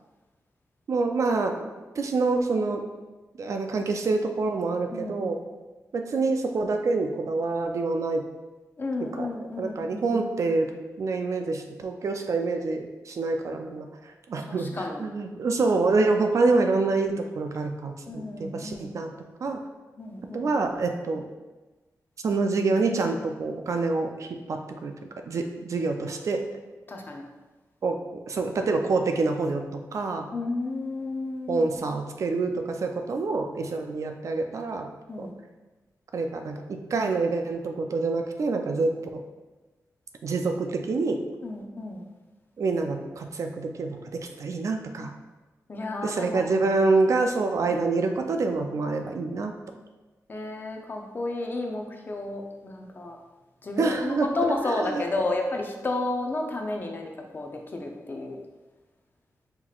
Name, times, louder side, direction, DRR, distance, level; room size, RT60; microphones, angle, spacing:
voice 1, 0.9-1.6 2.0-2.8 3.4-5.4 5.9-8.3 9.2-9.3 9.6-10.7 11.0-13.9 14.3-19.1 19.4-19.6 20.3-21.2 22.2-24.9 25.3-26.4 27.8-28.0 28.3-30.3 31.5-34.9 35.2-35.3 36.1-39.2 40.2-41.2 42.6-45.1 46.0-49.5 53.8-54.3 54.6-55.0, right 3 dB, 55° right, 4 dB, 0.4 m, -26 dB
voice 2, 4.9-5.2 8.8-10.2 14.5-15.0 18.1-18.9 20.0-20.5 26.9-27.3 30.3-31.7 35.1-35.4 41.4-42.0 45.7-46.5 47.6-47.7 50.3-53.2 53.6-58.4, left 2 dB, 35° left, 2 dB, 0.5 m, -32 dB
5.7 x 2.9 x 2.4 m, 1.2 s
wide cardioid pair, 120°, 6 cm